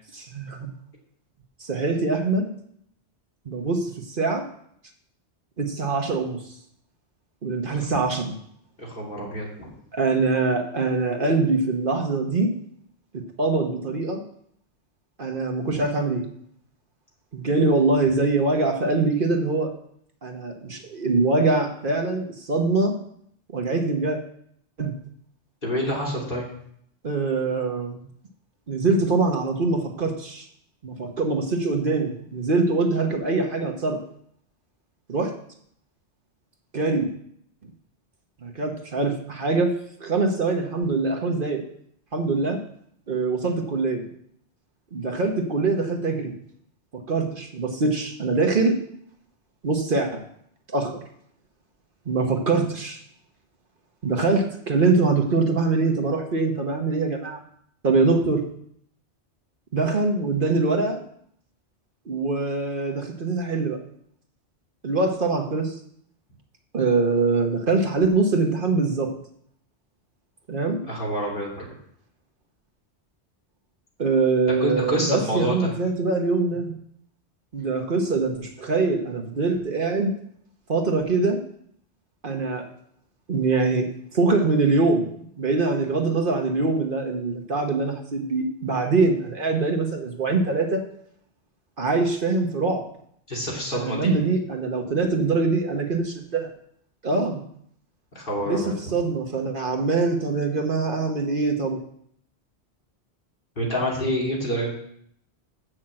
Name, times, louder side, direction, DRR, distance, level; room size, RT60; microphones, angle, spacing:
voice 1, 0.1-0.7 1.6-2.5 3.5-4.5 5.6-6.4 7.4-8.4 9.9-12.6 13.4-14.2 15.2-16.2 17.3-19.7 20.2-23.0 23.5-24.2 24.8-25.0 27.0-28.0 28.7-30.4 30.8-34.0 35.1-35.4 36.7-37.1 38.4-41.7 42.1-42.6 43.1-44.1 44.9-46.3 46.9-48.8 49.6-50.2 50.7-51.0 52.1-53.0 54.0-57.4 57.8-58.4 59.7-61.0 62.1-63.8 64.8-65.8 66.7-69.1 70.5-70.8 74.0-76.8 77.5-80.1 80.7-81.5 82.2-82.7 83.3-90.9 91.8-92.9 93.7-96.5 97.0-97.5 98.5-101.8, right 3 dB, 50° right, 3 dB, 1.2 m, -23 dB
voice 2, 8.8-9.7 25.6-26.4 70.8-71.7 74.6-75.7 93.3-94.1 98.1-98.7 103.6-104.7, equal, 50° left, -4 dB, 3.0 m, -27 dB
7.3 x 6.5 x 7.6 m, 0.67 s
omnidirectional pair, 1.1 m